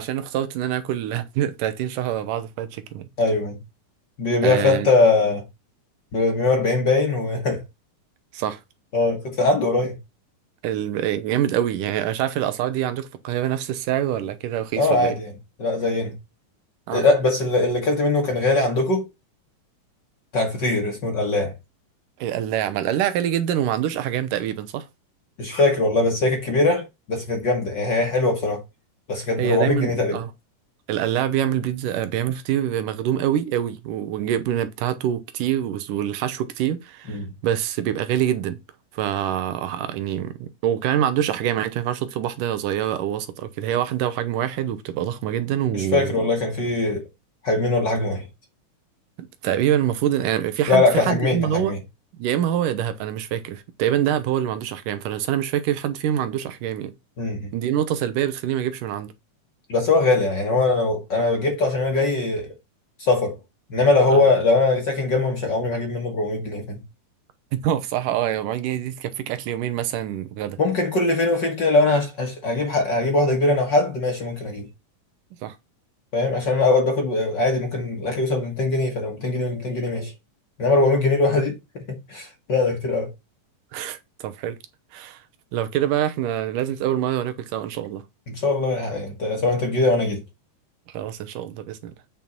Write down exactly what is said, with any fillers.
عشان اخترت ان انا اكل تلاتين شهر ورا بعض فرايد تشيكن. ايوه، بيبقى فتة، آه بيبقى مية واربعين باين و صح. اه كنت عنده قريب. ال- جامد قوي يعني. أنا مش عارف الاسعار دي عندكم في القاهره نفس السعر ولا كده رخيص اه ولا عادي ايه؟ يعني، لا زينا. اه. لا بس اللي اللي اكلت منه كان غالي عندكم، بتاع الفطير اسمه القلاع. القلاع، ما القلاع غالي جدا وما عندوش احجام تقريبا صح؟ مش فاكر والله، بس هي كانت كبيرة بس كانت جامدة يعني، هي حلوة بصراحة. بس كانت ب هي اربعمية جنيه دايما تقريبا. اه القلاع بيعمل بيتزا، آه، بيعمل فطير مخدوم قوي قوي والجبنه بتاعته كتير والحشو كتير. مم. بس بيبقى غالي جدا. ف يعني وكمان ما عندوش احجام، يعني انت ما ينفعش تطلب واحده صغيره او وسط او كده، هي واحده وحجم واحد وبتبقى ضخمه جدا. مش فاكر والله، كان في حجمين ولا حجم واحد. وتقريبا المفروض ان يعني في لا حد لا، في كان حد يا حجمين، اما كان هو حجمين. يا اما هو يا دهب، انا مش فاكر تقريبا دهب هو اللي ما عندوش احجام، فانا بس انا مش فاكر في حد فيهم ما عندوش احجام يعني. مم. دي نقطه سلبيه بتخليني ما اجيبش من عنده. بس هو غالي يعني، هو انا انا جبته عشان انا جاي سفر. انما لو هو اه. لو انا ساكن جنبه مش عمري ما هجيب منه اربعمية جنيه، فاهم. هو بصراحه اه يا اربعين جنيه دي تكفيك اكل يومين مثلا غدا. ممكن كل فين وفين كده، لو انا هش... هش... هجيب ح... هجيب واحده كبيره انا وحد ماشي، ممكن اجيب. صح. فاهم، عشان انا اوقات باكل عادي، ممكن الاكل يوصل ب ميتين جنيه، فلو ميتين جنيه و ميتين جنيه ماشي. انما اربعمية جنيه الواحده دي لا ده كتير قوي. طب حلو. لو كده بقى احنا لازم اول مره وناكل سوا ان شاء الله. ان شاء الله يعني، انت سواء انت جديده وانا جديد. خلاص ان شاء الله باذن الله.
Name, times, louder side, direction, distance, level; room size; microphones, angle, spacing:
voice 1, 0.0-3.1 4.4-4.9 8.3-8.6 10.6-15.2 16.9-17.0 22.2-24.9 29.4-30.3 30.9-38.6 38.9-46.2 49.2-51.7 52.2-56.9 57.5-59.1 64.1-64.2 67.5-70.6 75.4-75.5 83.7-84.6 84.9-85.2 85.5-88.0 90.9-91.9, right 11 dB, 80° right, 2.5 m, -25 dB
voice 2, 3.2-3.6 4.2-5.4 6.1-7.6 8.9-10.0 14.8-15.3 15.6-16.2 16.9-19.0 20.3-21.5 25.4-28.6 29.1-30.2 37.1-37.3 45.7-47.1 47.4-48.3 50.7-51.8 57.2-57.5 59.7-62.5 63.0-63.3 63.7-66.8 70.6-74.7 76.1-80.1 80.6-81.8 82.1-83.1 88.3-90.2, left 2 dB, 45° left, 1.7 m, -21 dB
9.1 x 5.5 x 4.5 m
omnidirectional pair, 3.8 m